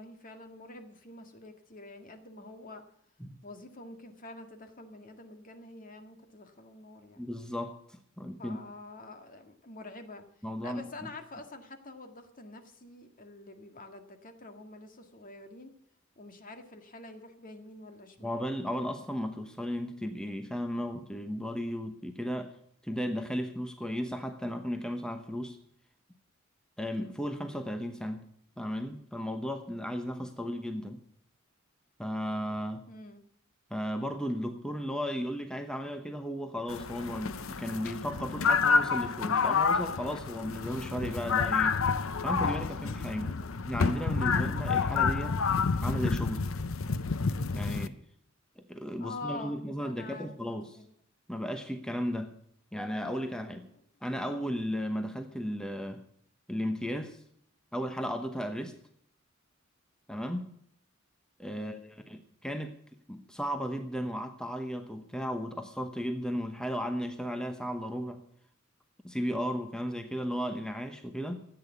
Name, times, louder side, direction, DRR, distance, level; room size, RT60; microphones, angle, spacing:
voice 1, 0.0-2.8 3.4-7.3 8.4-10.3 10.6-15.7 16.2-18.5 32.9-33.2 43.2-43.7 49.0-50.9 53.7-53.8 61.5-61.8, left 2 dB, 45° left, 6 dB, 2.0 m, -47 dB
voice 2, 7.2-8.6 10.4-11.1 18.2-22.5 22.8-25.6 26.8-28.3 28.6-31.0 32.0-32.8 33.7-41.8 42.2-43.3 43.7-45.4 45.8-46.5 47.5-48.0 48.6-50.7 51.3-52.3 52.7-53.7 54.0-56.0 56.5-57.2 57.7-58.8 60.1-60.5 61.4-62.8 63.1-68.2 69.0-71.4, equal, 5° left, 6 dB, 1.0 m, -35 dB
sound 1, 36.7-47.9, left 5 dB, 85° left, 0.8 m, -29 dB
15.0 x 9.0 x 8.1 m, 0.69 s
head